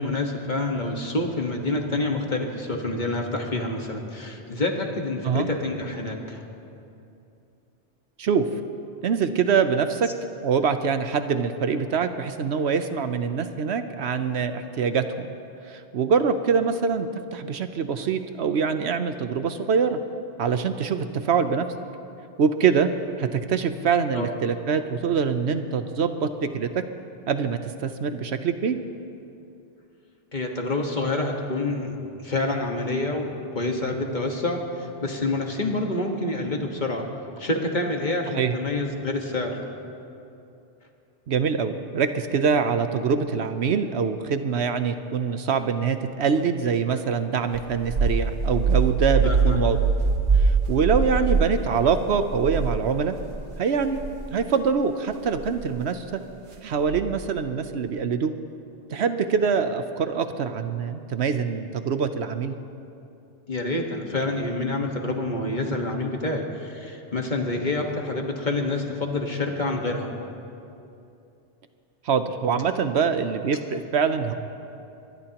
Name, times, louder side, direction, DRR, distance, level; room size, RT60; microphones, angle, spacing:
voice 1, 0.0-6.4 24.1-24.3 30.3-37.1 37.4-39.5 49.2-49.6 63.5-70.1, left 2 dB, 40° left, 1 dB, 1.6 m, -27 dB
voice 2, 9.0-10.1 10.4-15.3 15.7-20.0 20.4-21.7 22.4-22.9 23.2-26.7 27.3-28.8 38.3-38.5 41.3-49.8 50.4-53.2 53.6-56.2 56.6-58.3 58.9-62.5 72.0-74.3, right 6 dB, 70° right, 9 dB, 1.0 m, -24 dB
sound 1, 47.5-53.4 53.9-54.2 55.4-55.7 56.8-57.2, right 4 dB, 50° right, 1.1 m, -23 dB
23.5 x 20.5 x 2.9 m, 2.7 s
omnidirectional pair, 1.2 m